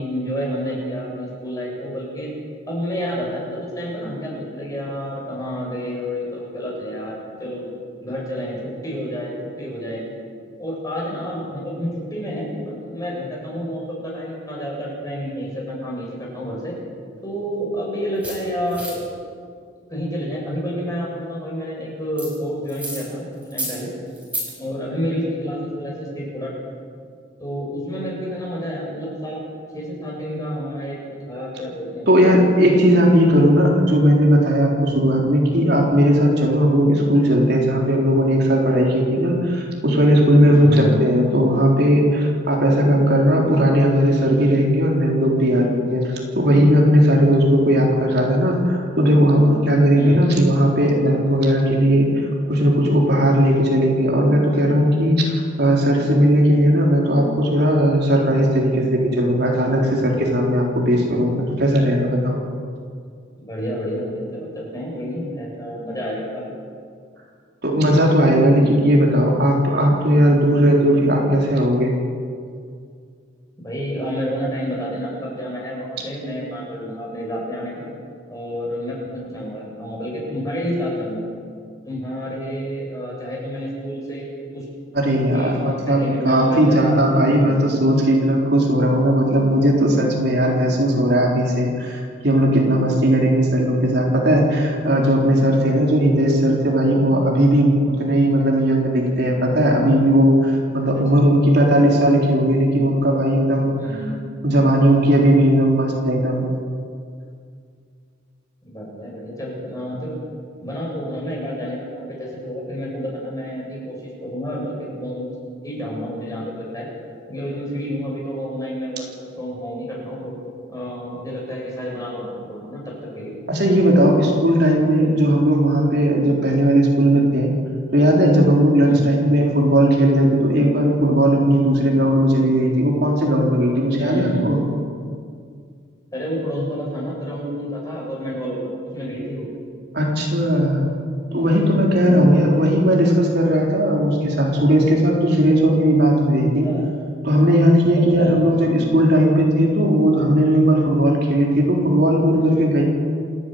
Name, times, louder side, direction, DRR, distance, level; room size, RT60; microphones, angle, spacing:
voice 1, 0.0-2.3 2.7-7.7 8.0-10.0 10.6-16.7 17.2-19.0 19.9-23.3 23.5-23.9 24.6-26.5 27.4-29.4 29.7-32.3 40.5-41.0 49.9-50.2 63.4-66.4 73.6-77.9 78.3-81.2 81.8-84.3 84.5-84.6 85.1-87.5 101.1-101.2 103.8-104.2 108.7-110.2 110.6-115.3 115.6-116.9 117.3-120.3 120.7-122.8 123.1-123.3 128.8-129.1 134.0-134.6 136.1-139.5 142.0-142.3 146.6-146.9 148.0-148.4, equal, 20° left, -4 dB, 7.7 m, -29 dB
sound 1, 18.2-18.3 18.7-18.9 22.2-22.3 22.7-23.0 23.4-23.7 24.1-24.4, right 1 dB, 5° right, 5.9 m, -29 dB
voice 2, 32.1-52.1 52.5-62.4 67.6-71.9 84.9-103.8 104.4-106.5 123.5-127.5 127.9-134.6 139.9-140.9 141.3-146.7 147.2-152.8, equal, 55° right, -1 dB, 3.9 m, -17 dB
29.0 x 11.0 x 9.4 m, 2.2 s
head